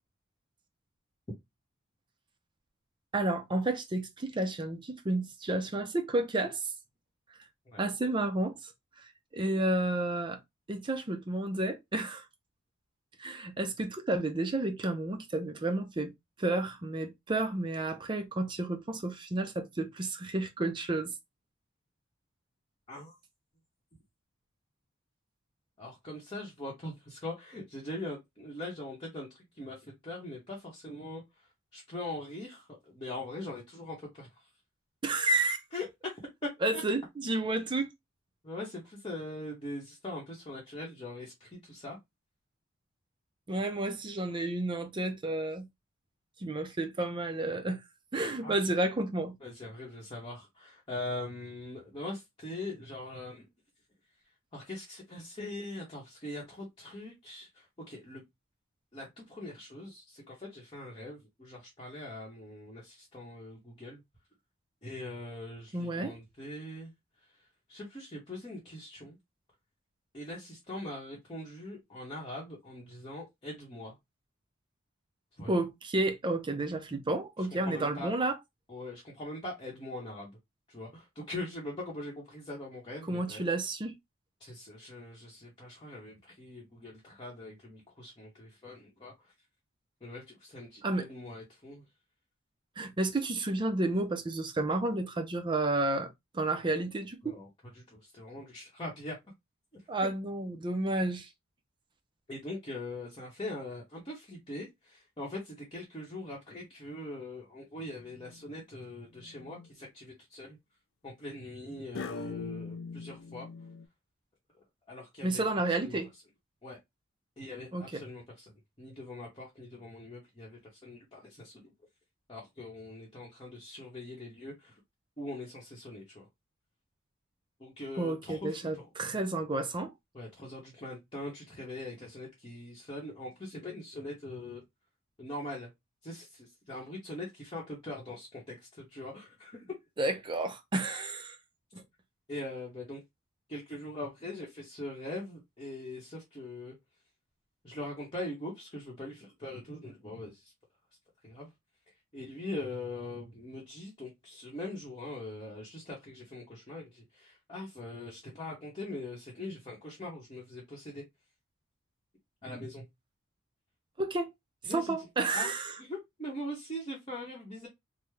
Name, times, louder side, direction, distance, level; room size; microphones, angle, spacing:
voice 1, 3.1-6.7 7.8-8.7 9.0-10.4 10.7-12.3 13.2-16.1 16.4-21.1 35.0-35.6 36.6-37.9 43.5-45.7 46.4-47.8 48.1-49.3 65.7-66.1 75.5-78.4 83.1-83.9 90.8-91.1 92.8-97.3 99.9-101.3 115.2-116.1 117.7-118.0 128.0-129.9 140.0-141.4 141.7-141.8 164.0-164.3 164.7-165.7, right 2 dB, 25° right, 0.4 m, -31 dB
voice 2, 25.8-34.5 35.7-36.8 38.4-42.0 43.5-43.7 48.4-48.6 49.4-53.5 54.5-58.2 58.9-64.0 64.8-66.9 67.3-69.2 70.1-74.0 75.4-75.6 77.6-78.1 78.7-80.4 80.7-83.4 84.4-89.3 90.0-91.8 96.5-96.6 97.2-99.2 99.7-99.8 102.3-110.6 111.0-113.5 114.5-116.0 116.6-116.8 117.4-118.5 118.8-121.7 122.3-124.8 125.2-126.3 127.6-128.9 130.1-134.6 135.2-135.7 136.0-139.7 142.3-143.0 143.5-146.8 147.6-150.5 151.2-151.5 152.1-161.0 162.4-162.8 164.6-165.1 165.3-165.5 165.8-167.7, left 1 dB, 25° left, 0.8 m, -42 dB
sound 1, 108.0-108.5 109.2-109.7 111.9-113.9, left 4 dB, 70° left, 0.4 m, -41 dB
3.3 x 2.0 x 3.1 m
head